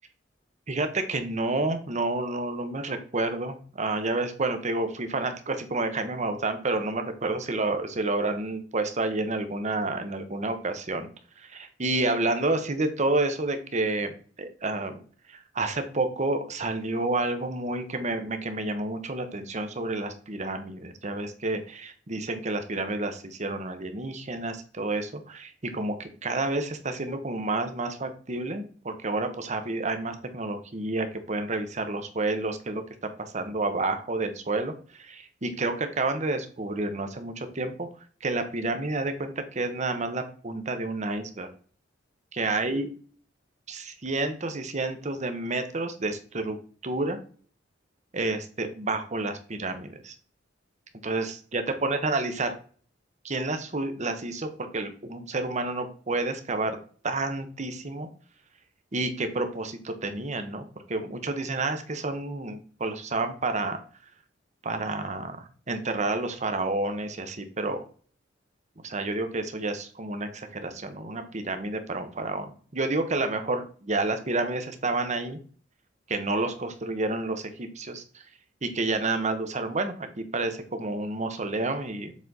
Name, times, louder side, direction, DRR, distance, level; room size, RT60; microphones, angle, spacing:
voice 1, 0.7-11.1 11.4-15.0 15.3-37.9 38.2-41.5 42.3-42.9 43.7-46.6 46.8-47.2 48.1-50.1 51.0-52.6 53.2-56.8 57.0-58.1 58.9-63.8 64.6-67.8 68.8-75.4 76.1-78.2 78.6-82.1, right 2 dB, 40° right, 8 dB, 1.0 m, -30 dB
7.3 x 4.0 x 3.9 m, 0.43 s
head